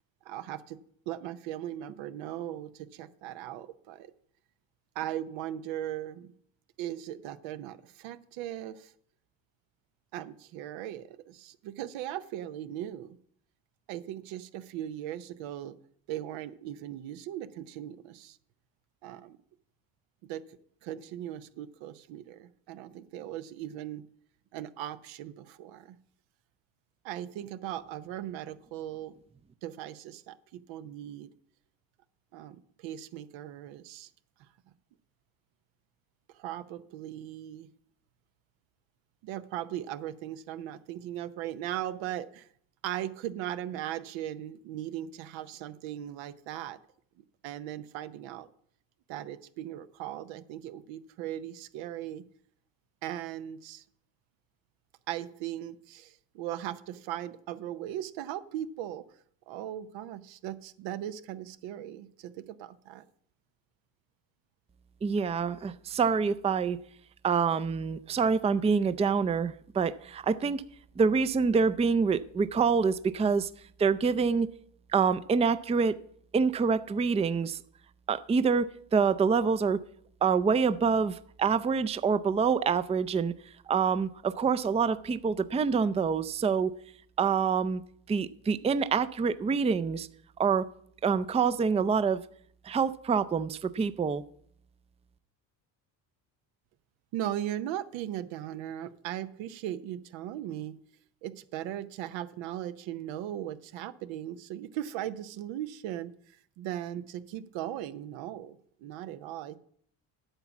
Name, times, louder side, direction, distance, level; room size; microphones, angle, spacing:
voice 1, 0.2-4.1 4.9-6.3 6.8-8.9 10.1-13.2 13.9-15.8 16.1-18.4 19.0-19.4 20.3-24.0 24.5-26.0 27.0-29.2 29.6-31.3 32.3-34.1 34.4-34.5 36.3-37.7 39.2-42.5 42.8-46.8 47.4-48.5 49.1-52.3 53.0-53.8 55.1-59.1 59.5-63.0 97.1-100.8 101.2-109.6, right 12 dB, 80° right, 0.8 m, -38 dB
voice 2, 65.0-66.8 67.2-70.6 71.0-73.5 73.8-74.5 74.9-76.0 76.3-77.6 78.1-79.8 80.2-83.3 83.7-86.7 87.2-87.8 88.1-90.1 90.4-90.7 91.0-92.2 92.6-94.2, right 5 dB, 15° right, 0.4 m, -26 dB
9.0 x 7.2 x 7.1 m
supercardioid pair, 80°, 45 cm